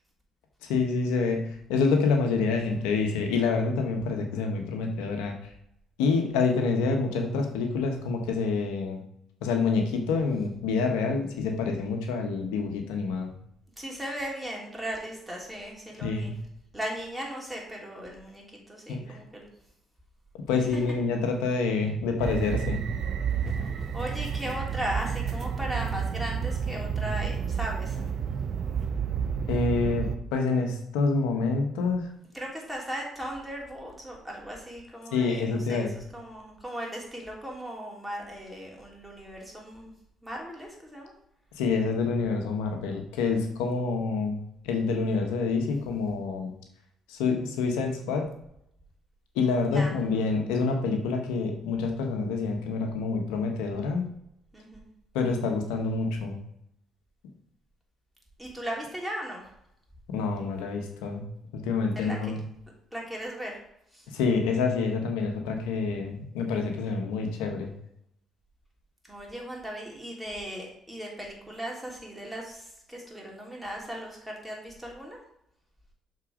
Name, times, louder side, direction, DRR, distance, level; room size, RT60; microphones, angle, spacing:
voice 1, 0.6-5.5 6.0-9.0 9.4-13.3 16.0-16.4 18.9-19.2 20.5-22.8 29.5-32.1 35.1-35.9 41.6-44.4 44.6-46.5 47.1-48.3 49.3-54.1 55.1-56.4 60.1-61.2 61.5-62.4 64.1-67.7, left 4 dB, 80° left, 3 dB, 1.0 m, -27 dB
voice 2, 13.8-16.3 16.7-19.5 23.9-28.0 32.3-39.9 40.2-41.1 49.7-49.9 54.5-54.9 58.4-59.4 61.9-62.3 62.9-63.6 63.9-64.1 69.1-75.2, equal, 10° right, -2 dB, 3.0 m, -37 dB
sound 1, 22.2-30.2, right 7 dB, 55° right, 0.7 m, -30 dB
6.8 x 4.1 x 4.9 m, 0.75 s
hypercardioid pair, 60°, 0 cm